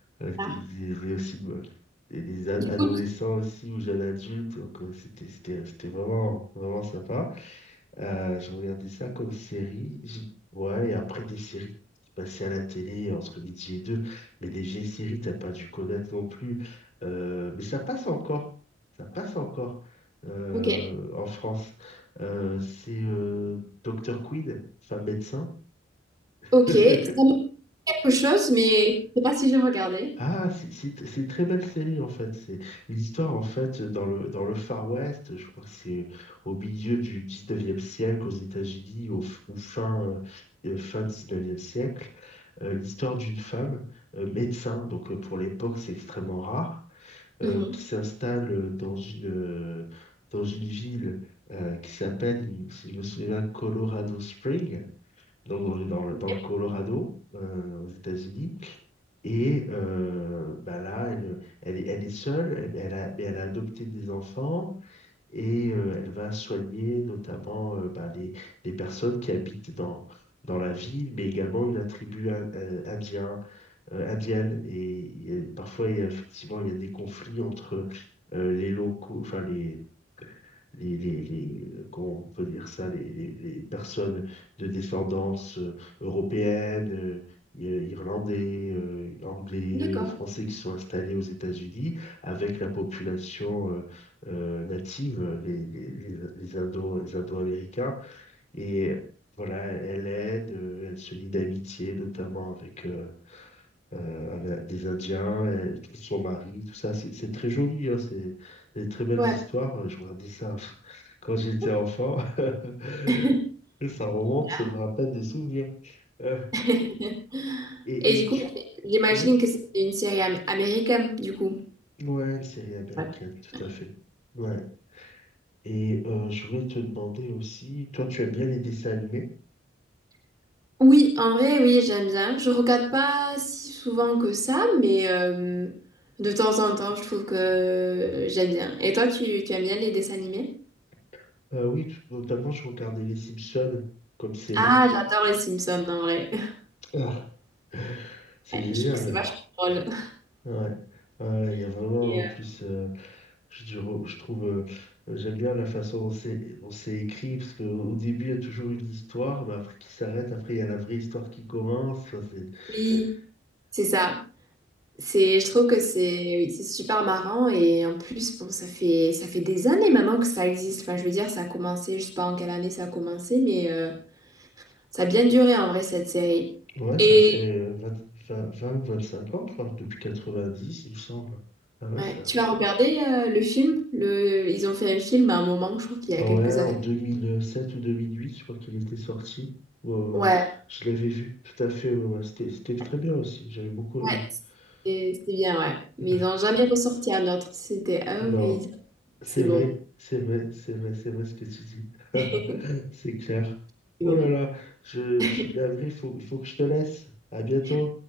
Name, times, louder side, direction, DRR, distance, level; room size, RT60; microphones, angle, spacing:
voice 1, 0.2-1.7 2.1-10.2 10.5-11.7 12.2-18.5 19.0-20.0 20.2-25.5 26.4-27.1 28.0-28.2 30.2-43.8 44.1-51.2 51.5-54.8 55.5-58.8 59.2-70.2 70.5-78.1 78.3-79.8 80.2-87.2 87.5-99.0 99.4-103.6 103.9-113.3 113.8-116.5 117.9-118.4 119.1-119.3 122.0-123.9 124.3-124.6 124.9-125.3 125.6-129.3 141.1-141.2 141.5-143.8 144.2-144.7 146.9-147.3 147.7-149.2 150.4-163.0 176.8-181.4 181.8-182.3 186.2-189.5 189.8-190.4 190.7-194.2 194.6-194.8 196.0-196.5 198.2-198.6 199.2-199.7 200.0-201.8 202.1-203.5 204.0-207.1 207.3-207.9, equal, 40° left, 5 dB, 4.5 m, -31 dB
voice 2, 26.5-27.3 27.9-30.1 47.4-47.7 89.7-90.1 109.2-109.4 113.1-113.4 114.5-114.7 116.5-121.6 123.0-123.1 123.5-123.6 130.8-135.7 136.2-140.5 144.5-146.5 148.5-148.8 149.1-149.3 149.6-150.1 152.0-152.3 162.7-163.1 163.7-164.2 165.0-173.9 174.9-176.5 177.0-177.4 182.0-186.7 190.1-190.5 194.0-194.2 194.8-198.7 199.4-199.6 202.1-202.6 204.0-204.3 205.2-205.4, right 1 dB, 20° right, 4 dB, 3.9 m, -23 dB
28.0 x 16.0 x 2.7 m, 0.38 s
head